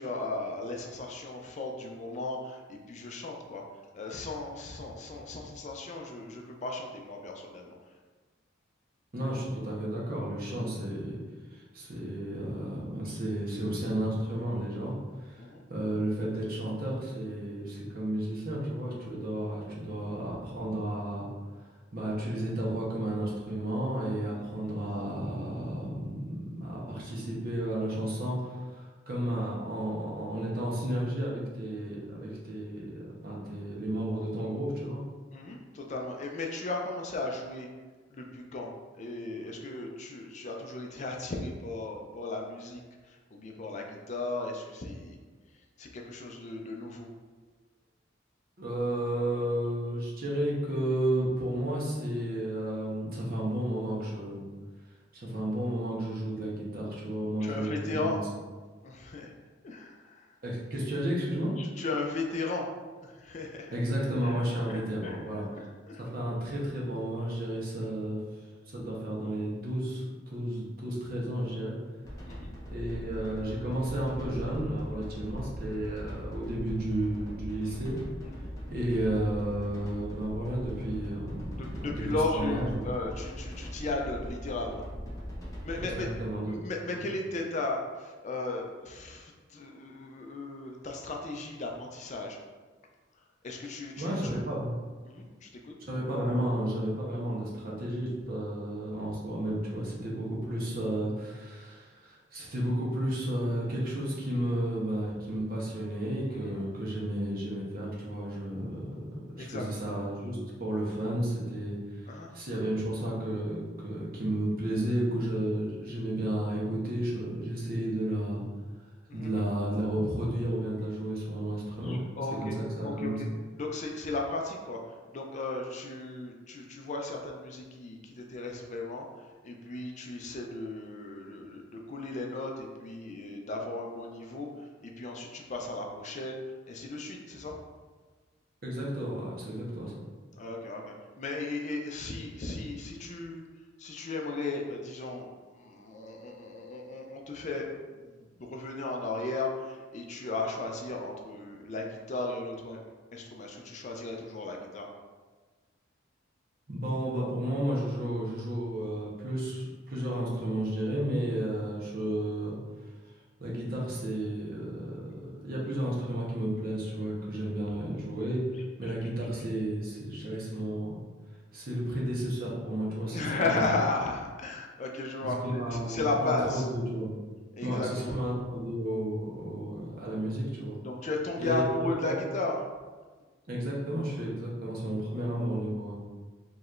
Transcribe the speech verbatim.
à les sensations fortes du moment et puis je chante quoi. Euh, sans, sans, sans, sans sensation, je ne peux pas chanter moi personnellement. Non, je suis tout à fait d'accord. Le chant, c'est, c'est, euh, c'est, c'est aussi un instrument déjà. Mhm. Euh, le fait d'être chanteur, c'est, c'est comme musicien, tu vois. Tu dois, tu dois apprendre à bah, utiliser ta voix comme un instrument et apprendre à, à participer à la chanson comme un- en, en étant en synergie avec tes, avec tes, ben, tes- les membres de ton groupe, tu vois. Mhm, totalement. Et, mais tu as commencé à jouer depuis quand? Et est-ce que tu, tu as toujours été attiré par, par la musique ou bien par la guitare? Est-ce que c'est c'est quelque chose de, de nouveau? Euh, je dirais que pour moi, c'est, euh, ça fait un bon moment que je, ça fait un bon moment que je joue de la guitare, tu vois. Moi, Tu es un je, je vétéran. commence. Ex- Qu'est-ce que tu as dit, excuse-moi? Tu, tu es un vétéran. Exactement, moi, je suis un vétéran, voilà. Ça fait un très très bon moment, je dirais, ça, ça doit faire dans les douze douze douze treize ans, je dirais. Mhm. Et euh, j'ai commencé un peu jeune, relativement, c'était euh, au début du, du lycée. Et euh, ben voilà, depuis, euh, De- depuis depuis ce lors, tu temps-là, euh, tu, tu, tu t'y adonnes, littéralement. Mais, mais, mais, exactement. mais, mais quelle était ta, euh, euh, ta stratégie d'apprentissage? Est-ce que tu, tu, Moi, tu- j'avais pas, Mhm, je t'écoute. j'avais pas vraiment, j'avais pas vraiment de stratégie euh, en soi même, tu vois. C'était beaucoup plus, euh, c'était beaucoup plus euh, quelque chose qui me, bah, qui me passionnait, que, que j'aimais, j'aimais faire, tu vois. Je, je faisais Exact. ça juste pour le fun. C'était, Hein. s'il y avait une chanson que, que, qui me plaisait, que je, j'aimais bien écouter, je, j'essayais de la, de Mhm. la, de la reproduire ou bien de la jouer sur un instrument. Et c'est Ok, comme ça que ça a ok, ok. commencé. Donc c'est c'est la pratique, quoi. Donc euh, tu, tu, tu vois certaines musiques qui, qui t'intéressent vraiment, et puis tu essaies de, de, de coller les notes, et puis euh, d'avoir un bon niveau, et puis ensuite tu passes à la prochaine, ainsi de suite, c'est ça? Exactement, ouais, c'est exactement ça. Ah, ok, ok. Mais et- et si, si, si tu, si tu aimerais, euh, disons, on, on- on- on- on te fait revenir en arrière et tu as à choisir entre la guitare et un autre instrument, est-ce que tu choisirais toujours la guitare? Bon, bah pour moi, moi je joue, je joue euh, plus, plusieurs instruments, je dirais, mais euh, je, la guitare, c'est, euh, il y a plusieurs instruments qui me plaisent, tu vois, que j'aime bien jouer, mais la guitare, c'est, c'est, je dirais, c'est mon, c'est le prédécesseur pour moi, tu vois, c'est ce qui m'a, Ok, je c'est ce vois. qui m'a C'est c'est la base. introduit, tu vois. Ouais, c'est ce qui Exactement. m'a introduit au- au- à la musique, tu vois. Donc tu es tombé Et amoureux de la guitare. exactement, je suis exactement, c'est mon premier amour au niveau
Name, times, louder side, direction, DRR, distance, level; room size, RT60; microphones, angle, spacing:
voice 1, 0.0-3.6 3.9-7.8 15.4-15.6 24.4-24.7 35.3-37.7 38.1-42.8 43.3-45.2 45.8-47.1 57.4-58.2 58.8-59.3 59.6-60.3 61.6-62.7 63.0-63.7 64.2-64.4 64.7-65.2 65.5-66.0 72.3-72.6 78.4-78.5 81.6-84.8 85.6-86.2 86.4-92.4 93.4-94.2 95.0-95.7 106.3-106.6 109.4-109.6 112.1-112.7 119.1-119.5 121.9-122.6 122.8-123.1 123.6-124.8 125.1-129.1 129.4-134.5 134.8-136.4 136.7-137.5 140.4-143.4 143.8-147.8 148.5-152.8 153.1-154.9 173.1-176.6 177.6-178.1 180.8-182.6, left 2 dB, 40° left, 1 dB, 0.4 m, -35 dB
voice 2, 9.1-11.2 11.5-21.3 21.9-35.0 48.6-54.4 55.1-58.2 60.4-61.5 63.7-65.5 66.0-68.2 68.7-71.8 72.7-78.0 78.7-82.9 85.8-86.5 86.9-87.0 94.0-94.8 95.9-108.9 109.3-112.1 112.3-118.4 119.1-122.0 122.4-123.2 138.6-140.0 156.7-162.6 163.4-168.4 168.8-171.0 171.5-173.9 175.2-177.1 177.6-180.8 181.4-181.7 182.0-182.1 183.5-185.9, right 1 dB, 50° right, -4 dB, 1.0 m, -32 dB
sound 1, 72.0-86.1, equal, 20° left, 0.8 m, -40 dB
4.6 x 3.1 x 2.5 m, 1.3 s
head